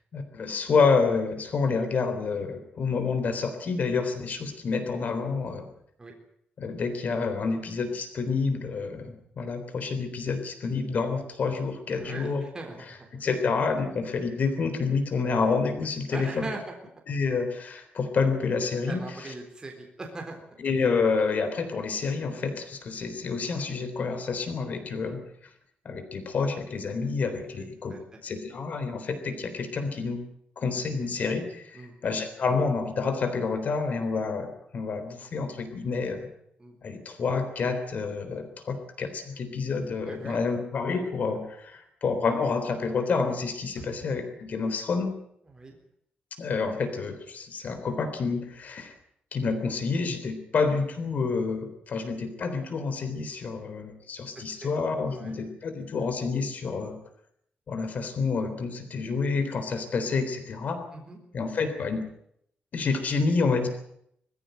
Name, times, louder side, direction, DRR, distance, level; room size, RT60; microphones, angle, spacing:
voice 1, 0.1-5.7 6.6-12.4 12.9-16.5 17.1-19.3 20.6-25.2 25.9-27.9 28.2-30.2 30.6-36.3 36.8-45.2 46.4-48.9 49.3-57.0 57.7-60.8 61.3-62.1 62.7-63.7, left 4 dB, 50° left, 8 dB, 3.7 m, -28 dB
voice 2, 11.9-13.0 16.1-16.7 18.9-20.4 27.5-27.6 27.9-28.0 31.7-31.9 36.6-36.8 40.0-40.4 43.8-43.9 45.5-45.7 54.4-54.7 55.1-55.4 60.9-61.2, right 2 dB, 20° right, 2 dB, 3.7 m, -40 dB
20.5 x 16.0 x 9.2 m, 0.71 s
wide cardioid pair, 145°, 3 cm